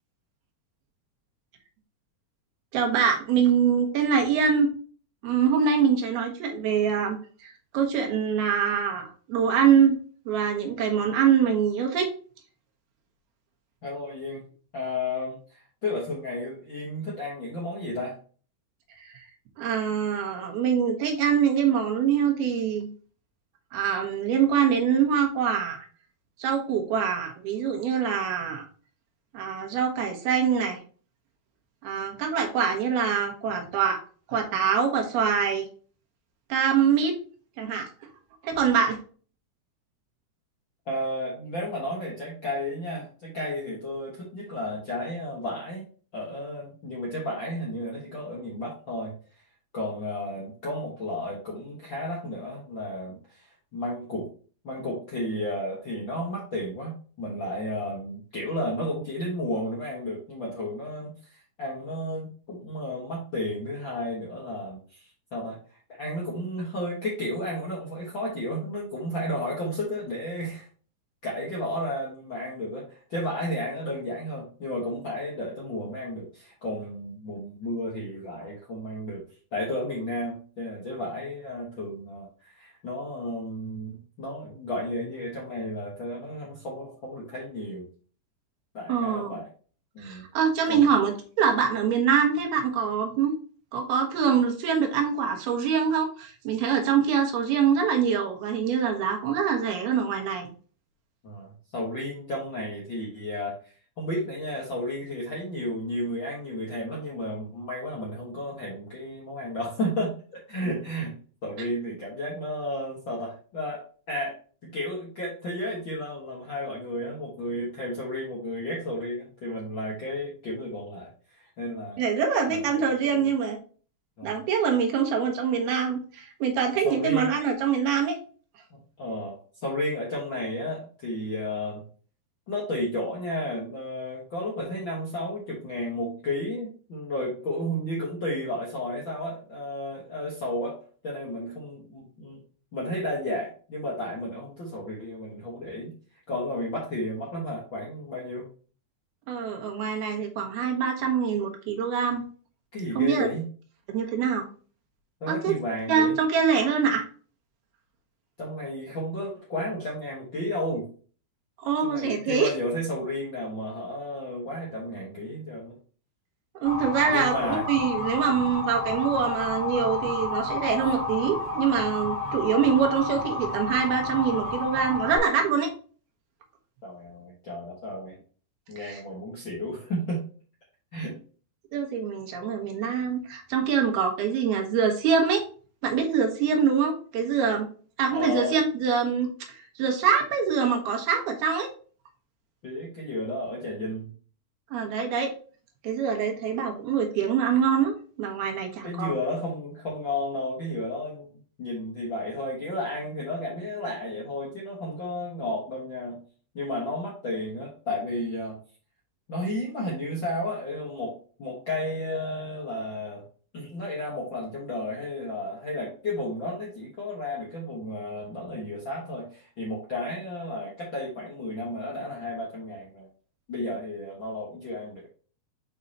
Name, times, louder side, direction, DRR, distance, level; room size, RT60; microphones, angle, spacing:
voice 1, 2.7-4.7 5.2-10.0 10.3-12.1 19.0-19.1 19.6-22.9 23.7-25.9 26.4-28.7 29.3-30.8 31.8-34.0 34.3-35.7 36.5-37.1 37.6-37.9 38.4-39.0 88.9-89.4 90.0-93.4 93.7-100.5 122.0-123.6 124.2-128.2 149.3-152.2 152.9-153.3 153.9-154.5 155.3-155.5 155.9-157.1 161.6-162.5 166.6-175.7 178.8-179.0 181.7-185.4 185.8-187.7 188.0-191.7 194.7-195.3 195.8-199.1, right 7 dB, 75° right, 2 dB, 3.0 m, -24 dB
voice 2, 13.8-14.4 14.7-18.2 40.9-49.2 49.7-54.3 54.6-61.2 61.6-70.7 71.2-79.2 79.5-87.9 88.7-89.5 89.9-90.2 90.7-91.0 101.2-103.5 104.0-114.3 114.6-122.0 122.5-123.3 124.2-124.4 126.8-127.3 128.7-131.8 132.5-140.8 141.0-142.4 142.7-145.9 146.3-148.5 152.7-153.5 155.2-156.2 158.4-160.9 161.8-165.8 167.1-167.6 176.8-178.2 178.7-180.2 180.9-181.2 188.1-188.6 192.6-194.1 198.8-201.3 201.6-206.2 206.5-208.6 209.3-213.2 213.5-223.1 223.5-225.1, left 1 dB, 70° left, -4 dB, 1.1 m, -33 dB
Motor vehicle (road) / Siren, 166.6-175.2, left 2 dB, 30° right, 3.7 m, -31 dB
6.5 x 5.2 x 2.8 m, 0.40 s
omnidirectional pair, 4.5 m